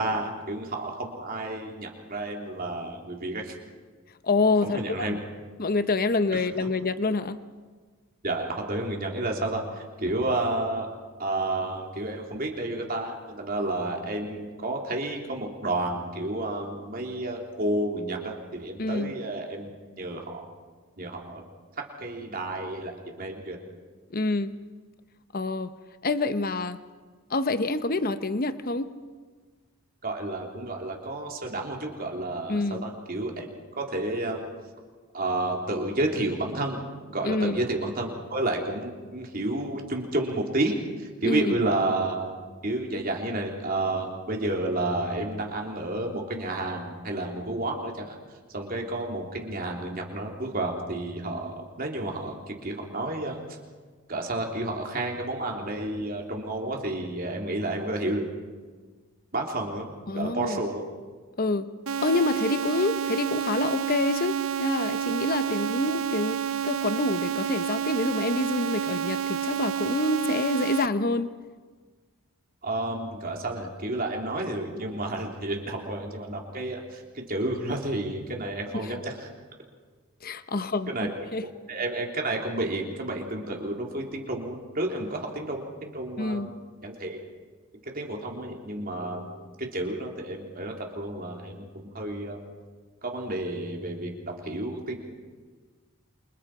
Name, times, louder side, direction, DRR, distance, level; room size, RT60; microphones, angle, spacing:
voice 1, 0.0-3.5 4.6-5.2 6.3-6.7 8.2-10.9 11.2-20.4 21.0-21.4 22.0-23.6 30.0-33.5 33.7-34.4 35.1-36.8 37.1-42.3 42.6-48.2 48.5-53.6 54.1-58.3 59.3-59.8 60.1-60.8 65.5-65.6 72.6-79.3 80.9-81.1 81.4-86.5 86.8-87.2 87.8-89.4 89.7-92.4 93.0-95.2, right 2 dB, 40° right, 1 dB, 3.4 m, -31 dB
voice 2, 4.2-5.2 5.6-7.4 18.8-19.1 24.1-24.5 25.3-25.7 26.0-26.8 27.3-28.9 32.5-32.8 37.2-37.6 41.2-41.6 60.1-60.6 61.4-61.7 62.0-66.4 66.6-71.4 80.2-81.4 86.2-86.5, left 2 dB, 40° left, 11 dB, 0.9 m, -27 dB
sound 1, 61.9-70.9, right 9 dB, 70° right, 0.6 m, -29 dB
28.5 x 26.0 x 5.0 m, 1.4 s
head